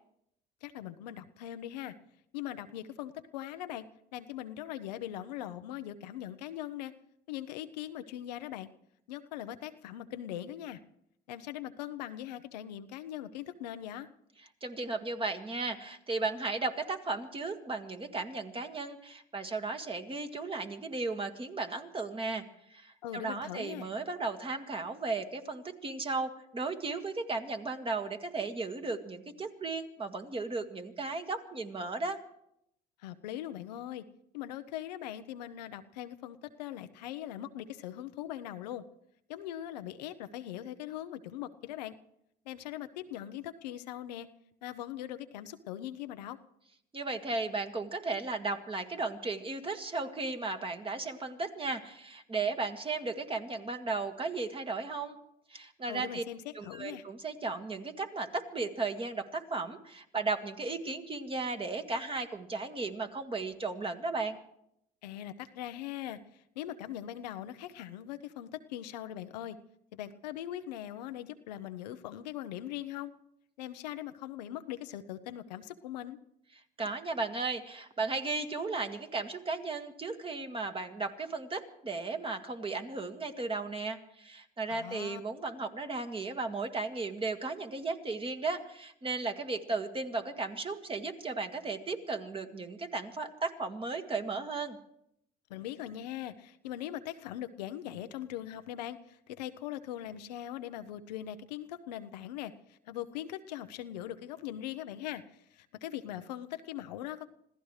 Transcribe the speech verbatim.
Chắc là mình cũng nên đọc thêm đi ha. Nhưng mà đọc nhiều cái phân tích quá đó bạn, làm cho mình rất là dễ bị lẫn lộn á, giữa cảm nhận cá nhân nè, với những cái ý kiến mà chuyên gia đó bạn. Nhất á là với tác phẩm mà kinh điển đó nha. Làm sao để mà cân bằng giữa hai cái trải nghiệm cá nhân và kiến thức nền vậy? Trong trường hợp như vậy nha, thì bạn hãy đọc các tác phẩm trước bằng những cái cảm nhận cá nhân và sau đó sẽ ghi chú lại những cái điều mà khiến bạn ấn tượng nè. Ừ, Sau để mình đó thử thì nha. mới bắt đầu tham khảo về cái phân tích chuyên sâu, đối chiếu với cái cảm nhận ban đầu để có thể giữ được những cái chất riêng mà vẫn giữ được những cái góc nhìn mở đó. Hợp lý luôn bạn ơi. Nhưng mà đôi khi đó bạn thì mình à, đọc thêm cái phân tích á, lại thấy là mất đi cái sự hứng thú ban đầu luôn. Giống như là bị ép là phải hiểu theo cái hướng mà chuẩn mực vậy đó bạn. Làm sao để mà tiếp nhận kiến thức chuyên sâu nè, mà vẫn giữ được cái cảm xúc tự nhiên khi mà đọc. Như vậy thì bạn cũng có thể là đọc lại cái đoạn truyện yêu thích sau khi mà bạn đã xem phân tích nha, để bạn xem được cái cảm nhận ban đầu có gì thay đổi không. Ngoài Ừ, ra để mình thì xem xét nhiều thử người nha. cũng sẽ chọn những cái cách mà tách biệt thời gian đọc tác phẩm và đọc những cái ý kiến chuyên gia để cả hai cùng trải nghiệm mà không bị trộn lẫn đó bạn. À, là tách ra ha. Nếu mà cảm nhận ban đầu nó khác hẳn với cái phân tích chuyên sâu rồi bạn ơi, thì bạn có cái bí quyết nào á để giúp là mình giữ vững cái quan điểm riêng không? Làm sao để mà không bị mất đi cái sự tự tin và cảm xúc của mình? Có nha bạn ơi, bạn hãy ghi chú lại những cái cảm xúc cá nhân trước khi mà bạn đọc cái phân tích để mà không bị ảnh hưởng ngay từ đầu nè. Ngoài ra thì Ờ, vốn văn học nó đa nghĩa và mỗi trải nghiệm đều có những cái giá trị riêng đó. Nên là cái việc tự tin vào cái cảm xúc sẽ giúp cho bạn có thể tiếp cận được những cái tảng phá- tác phẩm mới cởi mở hơn. mình biết rồi nha. Nhưng mà nếu mà tác phẩm được giảng dạy ở trong trường học này bạn, thì thầy cô là thường làm sao á để mà vừa truyền đạt cái kiến thức nền tảng nè, mà vừa khuyến khích cho học sinh giữ được cái góc nhìn riêng các bạn ha? Mà cái việc mà phân tích cái mẫu đó có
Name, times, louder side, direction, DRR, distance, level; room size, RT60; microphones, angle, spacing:
voice 1, 0.6-1.9 2.3-3.9 4.1-6.9 7.3-8.7 9.1-10.8 11.3-14.1 23.0-23.9 33.0-34.0 34.3-38.8 39.3-41.9 42.5-44.3 44.6-46.4 55.9-57.0 65.0-69.6 69.9-73.1 73.6-76.2 84.7-85.2 95.5-107.3, left 12 dB, 90° left, 10 dB, 0.7 m, -41 dB
voice 2, 14.6-22.4 22.7-32.2 46.9-55.2 55.5-56.2 56.6-64.4 76.8-94.8, right 3 dB, 25° right, 6 dB, 1.8 m, -35 dB
26.0 x 15.5 x 3.2 m, 0.75 s
hypercardioid pair, 70°, 20 cm